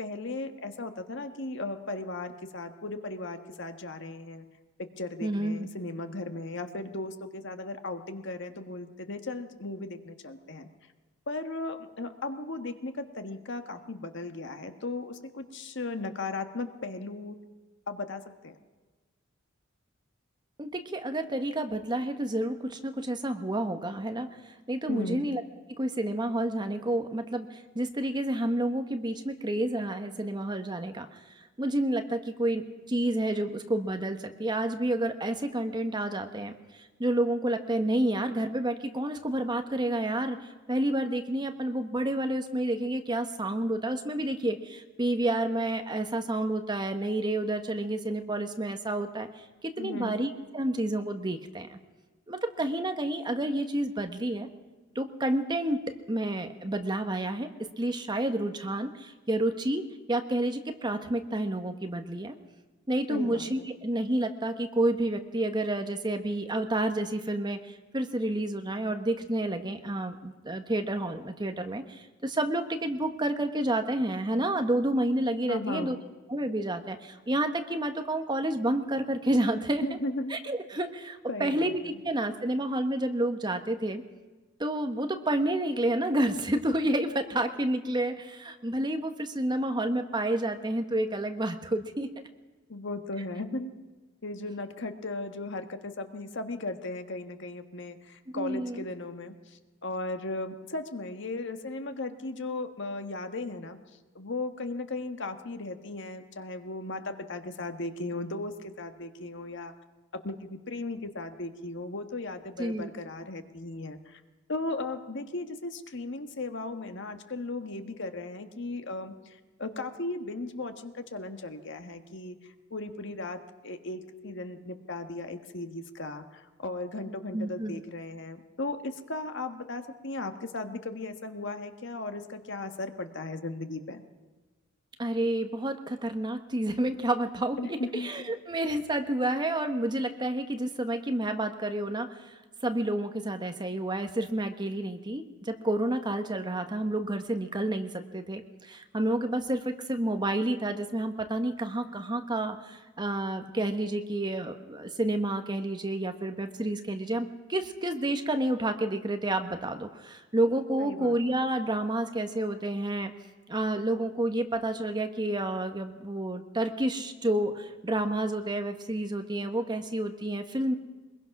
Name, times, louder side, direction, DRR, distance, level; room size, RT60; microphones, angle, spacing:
voice 1, 0.0-4.4 4.8-10.7 11.3-17.4 17.9-18.6 24.9-25.2 49.8-50.2 63.1-63.7 75.5-75.9 79.8-80.3 81.3-82.0 92.7-93.7 94.2-103.8 104.1-109.7 110.2-114.2 114.5-134.0 137.6-138.1 160.8-161.4, left 2 dB, 65° left, 7 dB, 1.5 m, -36 dB
voice 2, 5.2-5.7 20.6-25.4 25.8-49.3 49.6-51.8 52.3-54.5 54.9-55.8 56.1-57.5 57.8-62.3 62.9-76.0 76.3-79.8 80.3-84.0 84.6-92.1 98.3-98.8 112.6-112.9 127.3-127.8 135.0-163.1 163.5-170.8, right 1 dB, 20° right, 7 dB, 1.3 m, -30 dB
23.0 x 21.5 x 6.0 m, 1.3 s
head